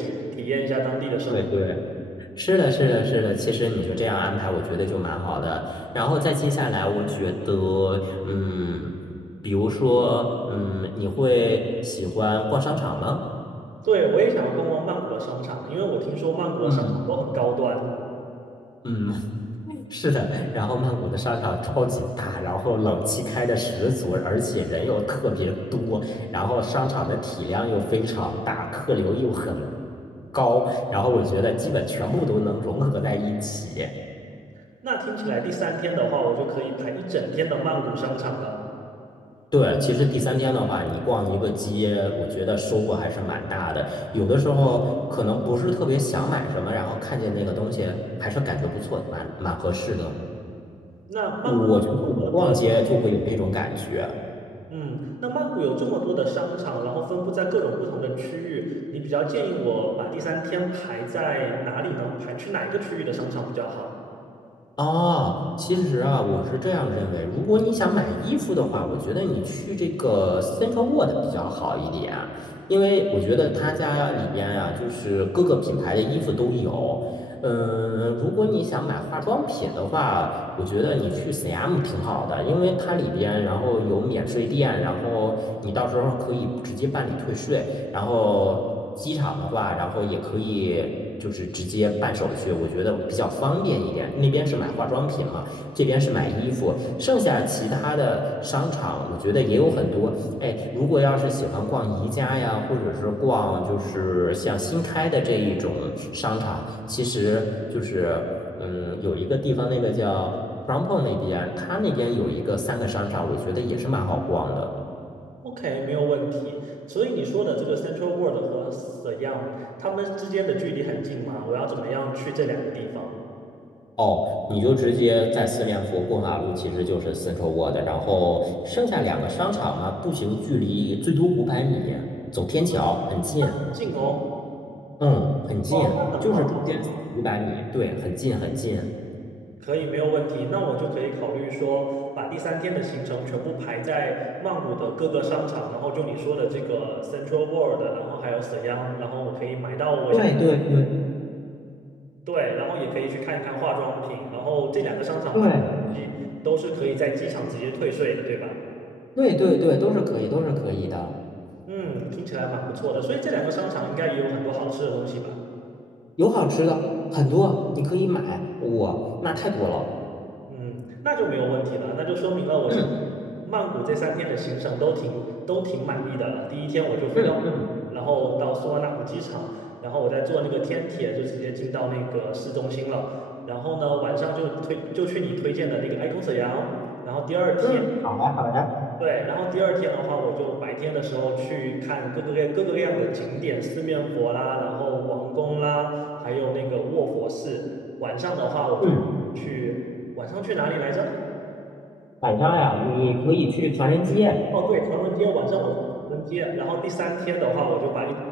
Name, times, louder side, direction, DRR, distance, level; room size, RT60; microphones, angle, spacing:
voice 1, 0.0-1.5 13.8-17.9 34.8-38.6 51.1-51.6 52.0-52.5 54.7-63.9 115.4-123.2 133.4-134.3 135.7-137.0 139.6-150.3 152.3-155.5 155.9-158.6 161.7-165.4 170.5-172.9 173.4-177.4 177.9-183.2 183.5-186.7 187.0-187.8 189.0-197.7 198.0-199.0 199.4-199.9 200.2-201.1 204.5-205.8 206.1-208.1, right 4 dB, 90° right, 3 dB, 4.2 m, -26 dB
voice 2, 1.3-1.8 2.2-8.9 9.4-13.2 16.6-17.0 18.8-19.2 19.6-29.6 30.3-33.9 39.5-50.1 51.4-54.1 64.8-72.3 72.7-88.6 89.0-90.9 91.2-107.4 107.7-108.2 108.6-110.4 110.7-114.7 124.0-132.0 132.3-133.5 135.0-135.9 136.2-136.9 137.1-138.9 150.1-150.9 155.3-155.6 159.2-161.1 166.2-166.8 167.1-169.9 172.7-172.9 177.1-177.6 187.6-188.7 198.8-199.0 202.2-204.4, left 1 dB, 30° left, 4 dB, 4.9 m, -23 dB
26.5 x 25.5 x 7.3 m, 2.5 s
cardioid pair, 55°, 14 cm